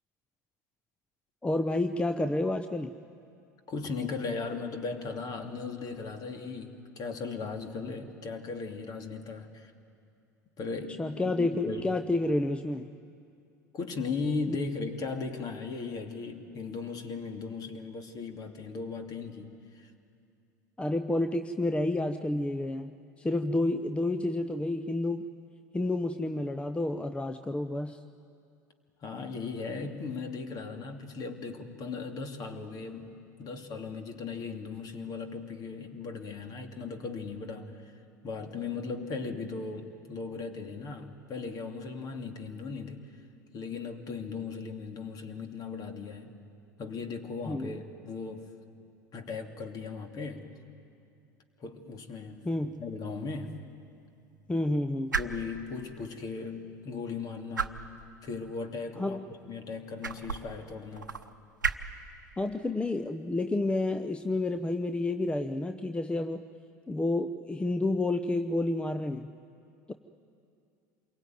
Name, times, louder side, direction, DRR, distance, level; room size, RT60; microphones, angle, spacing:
voice 1, 1.4-2.9 11.0-12.9 14.5-14.6 20.8-25.3 25.7-28.0 47.5-47.8 52.4-52.8 54.5-55.2 59.0-59.3 62.4-66.4 66.9-69.3 69.9-70.0, left 2 dB, 10° left, 8 dB, 0.8 m, -30 dB
voice 2, 3.7-9.7 10.6-11.9 13.7-19.9 29.0-43.2 43.5-46.3 46.8-48.5 49.1-50.6 51.6-52.5 52.8-53.6 55.2-57.8 58.2-61.1, left 4 dB, 40° left, 5 dB, 2.7 m, -37 dB
sound 1, 52.1-65.7, right 5 dB, 85° right, 0.8 m, -40 dB
27.5 x 22.5 x 9.5 m, 2.5 s
figure-of-eight pair, 75°, 10 cm